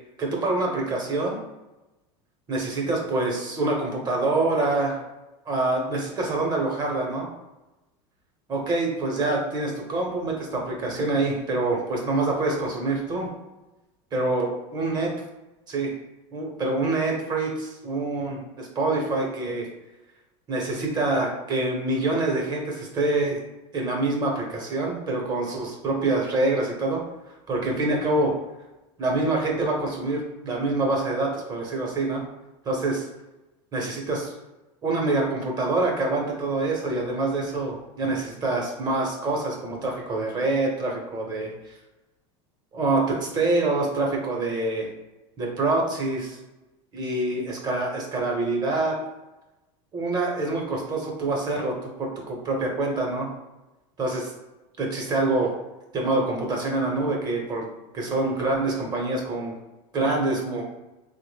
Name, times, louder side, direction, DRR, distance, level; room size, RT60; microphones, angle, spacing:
voice 1, 0.2-1.4 2.5-5.0 5.5-7.3 8.5-13.3 14.1-15.1 15.7-15.9 16.3-19.7 20.5-23.4 23.7-27.0 27.5-28.3 29.0-32.2 32.6-33.1 33.7-34.3 34.8-41.5 42.7-44.9 45.4-46.4 46.9-49.0 49.9-53.3 54.0-54.3 54.8-55.5 55.9-57.7 57.9-59.5 59.9-60.6, right 2 dB, 30° right, 0 dB, 0.8 m, -26 dB
3.5 x 2.1 x 3.2 m, 1.0 s
supercardioid pair, 130°, 15 cm